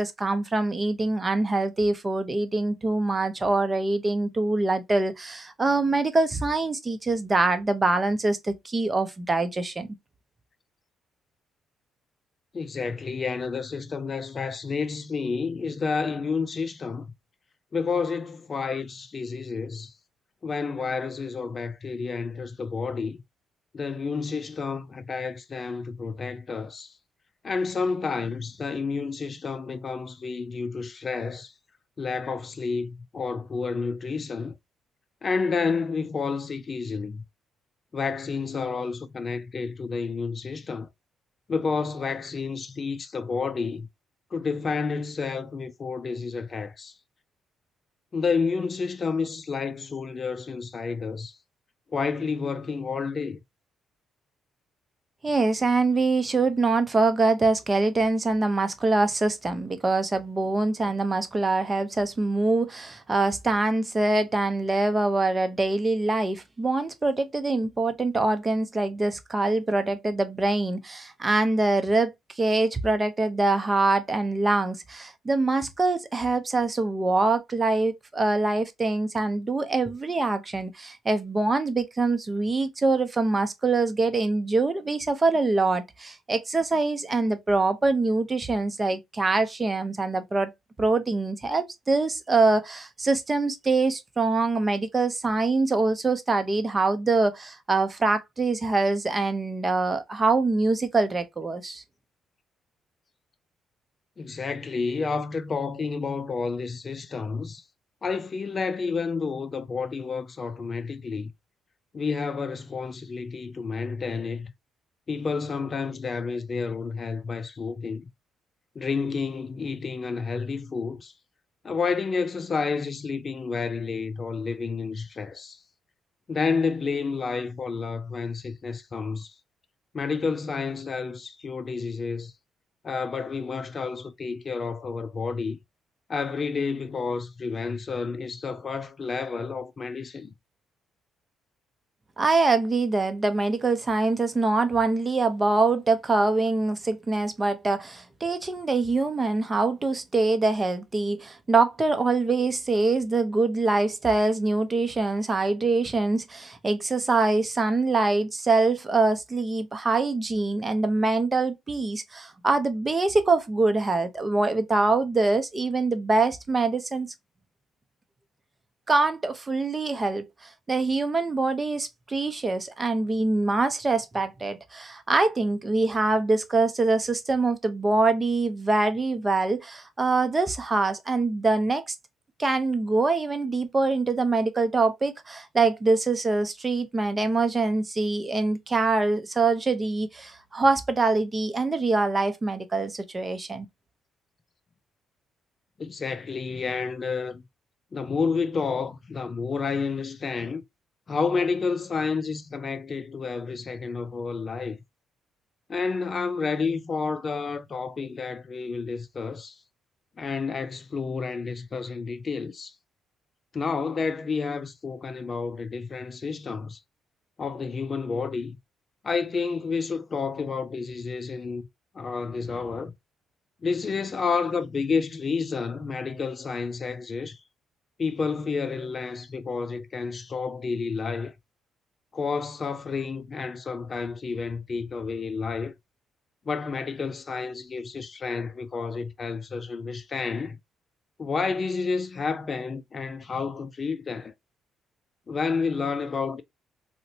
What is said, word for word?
come from eating unhealthy food, eating too much, or eating too little. Uh, medical science teaches that the balance is the key of digestion. Exactly. Another system that fascinates me is the immune system because it fights diseases. When viruses or bacteria enters the body, the immune system attacks them to protect us. And sometimes the immune system becomes weak due to stress, lack of sleep, or poor nutrition, and then we fall sick easily. Vaccines are also connected to the immune system because vaccines teach the body to defend itself before disease attacks. The immune system is like soldiers inside us, quietly working all day. Yes, and we should not forget the skeletons and the muscular system because the bones and the muscular helps us move, uh, stand, sit, and live our uh, daily life. Bones protected the important organs like the skull protected the brain, and the rib cage protected the heart and lungs. The muscles helps us walk, life, uh, life things, and do every action. If bonds becomes weak or if a musculars get injured, we suffer a lot. Exercise and the proper nutritions like calciums and the pro- proteins helps this uh, system stay strong. Medical science also studied how the uh, fractures helps and uh, how musical recovers. Exactly. After talking about all these systems, I feel that even though the body works automatically, we have a responsibility to maintain it. People sometimes damage their own health by smoking, drinking, eating unhealthy foods, avoiding exercise, sleeping very late, or living in stress. Then they blame life or luck when sickness comes. Medical science helps cure diseases, uh, but we must also take care of our body every day because prevention is the first level of medicine. I agree that the medical science is not only about the curving sickness but uh, teaching the human how to stay the healthy. Doctor always says the good lifestyles, nutrition, hydrations, exercise, sunlight, self uh, sleep, hygiene, and the mental peace are the basic of good health. Wi- Without this, even the best medicines can't fully help. The human body is precious and we must respect it. I think we have discussed the system of the body very well. Uh, this has, and the next can go even deeper into the medical topic like diseases, treatment, emergency, and care, surgery, hospitality, and the real life medical situation. Exactly. And uh, the more we talk, the more I understand how medical science is connected to every second of our life. And I'm ready for the topic that we will discuss and explore and discuss in details. Now that we have spoken about the different systems of the human body, I think we should talk about diseases in uh, this hour. Diseases are the biggest reason medical science exists. People fear illness because it can stop daily life, cause suffering, and sometimes even take away life. But medical science gives us strength because it helps us understand why diseases happen and how to treat them. When we learn about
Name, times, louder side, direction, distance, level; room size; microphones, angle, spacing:
voice 1, 0.0-9.9 55.2-90.5 90.8-101.8 142.2-167.1 168.9-182.0 182.4-193.7, right 3 dB, 25° right, 0.6 m, -24 dB
voice 2, 12.5-17.1 17.7-19.9 20.4-23.2 23.7-26.9 27.4-31.5 32.0-34.5 35.2-37.2 37.9-40.9 41.5-43.9 44.3-47.0 48.1-51.4 51.9-53.4 104.2-107.6 108.0-111.3 111.9-114.5 115.1-118.1 118.8-121.1 121.6-125.6 126.3-129.4 129.9-132.3 132.8-135.6 136.1-140.3 195.8-197.4 197.9-200.6 201.1-204.8 205.7-209.6 210.2-212.7 213.5-216.8 217.4-218.6 219.0-221.6 221.9-222.9 223.6-227.4 228.0-231.3 232.1-235.7 236.5-240.6 241.2-244.3 245.3-246.4, left 5 dB, 40° left, 0.4 m, -30 dB
3.9 x 2.1 x 2.6 m
cardioid pair, 90°, 0 cm